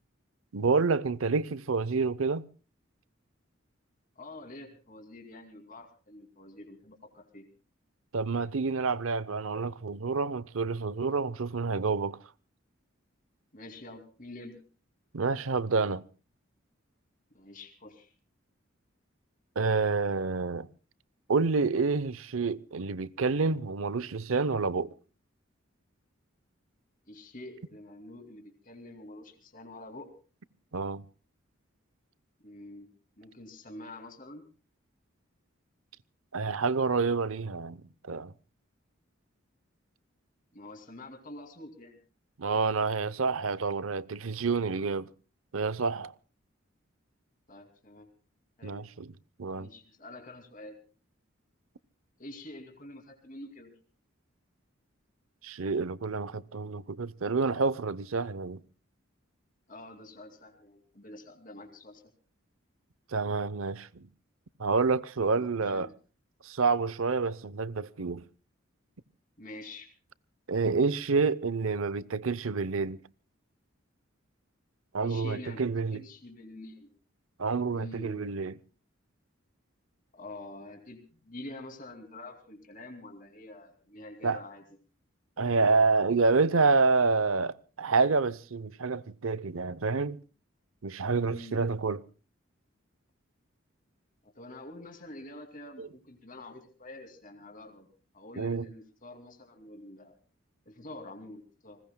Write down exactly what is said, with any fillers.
بقول لك انت ليك في الفوازير وكده. اه، ليه في الفوازير يعني وبعرف احل الفوازير وبحب افكر فيه. طب ما تيجي نلعب لعبة، انا اقول لك فزورة وانت تقول لي فزورة ونشوف مين هيجاوب اكتر. ماشي، يلا مين اللي يبدأ؟ ماشي، هبدأ انا. ماشي، خش. آه... قول لي ايه الشيء اللي بيتكلم وملوش لسان ولا بق؟ الشيء اللي مملوء اللي بيتكلم وملوش لسان ولا بق. اه. مم، ممكن السماعة مثلا. هي حاجة قريبة ليها يعني انت. ما هو السماعة بتطلع صوت يعني. اه، انا هي صح، يعتبر هي التلفزيون اللي جاب. هي صح. طيب تمام. حلو. ماشي. وأنا- ماشي، هسألك أنا سؤال. إيه الشيء اللي كل ما خدت منه كبر؟ الشيء اللي كل ما خدته منه كبر، تقريبا الحفرة دي سهلة دي. اه، ده سؤال سهل يعني، حبيت أسأل ده معاك سؤال سهل. تمام ماشي. هقول لك سؤال خش أنت. آه، صعب شوية بس محتاج تفكير. ماشي. ايه إيه الشيء اللي ما بيتاكلش بالليل؟ عمره ما الشيء اللي ما يتاكل بالليل. بيتاكلش بالليل. عمره ما يتاكل مم. بالليل. اه، دي دي ليها مثلا طريقة في الكلام ولا هي ليها إجابة لا، عادي؟ هي إجابتها حاجة بس مش حاجة بتتاكل، يعني فاهم؟ مش حاجة تروح تشتريها مم. تاكلها. طب أنا هقول مثلا إجابة كده ممكن تبان عبيطة شوية، بس يعني هجرب هقول مم. الفطار مثلا وال الفطار عموما الفطار.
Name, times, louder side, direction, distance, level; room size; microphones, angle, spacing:
voice 1, 0.5-2.5 8.1-12.2 15.1-16.0 19.6-20.7 21.3-24.9 30.7-31.0 36.3-38.3 42.4-45.1 45.5-46.1 48.6-49.1 49.4-49.7 55.4-58.6 63.1-64.1 64.6-65.9 66.4-68.2 70.5-73.0 74.9-76.0 77.4-78.5 84.2-84.4 85.4-90.2 90.8-92.0 95.8-95.9 98.4-98.7, right 4 dB, 85° right, 0.7 m, -28 dB
voice 2, 4.1-7.4 13.5-14.6 17.3-18.1 27.1-30.1 32.4-32.9 33.2-34.4 40.5-42.0 47.5-48.1 48.6-48.8 49.6-50.8 52.2-53.7 59.7-62.0 65.3-65.9 69.4-69.9 75.0-76.9 77.7-78.2 80.1-84.6 91.3-91.6 94.2-97.9 98.1-100.2 100.7-101.8, left 2 dB, 40° left, 2.6 m, -47 dB
30.0 x 20.0 x 2.2 m
head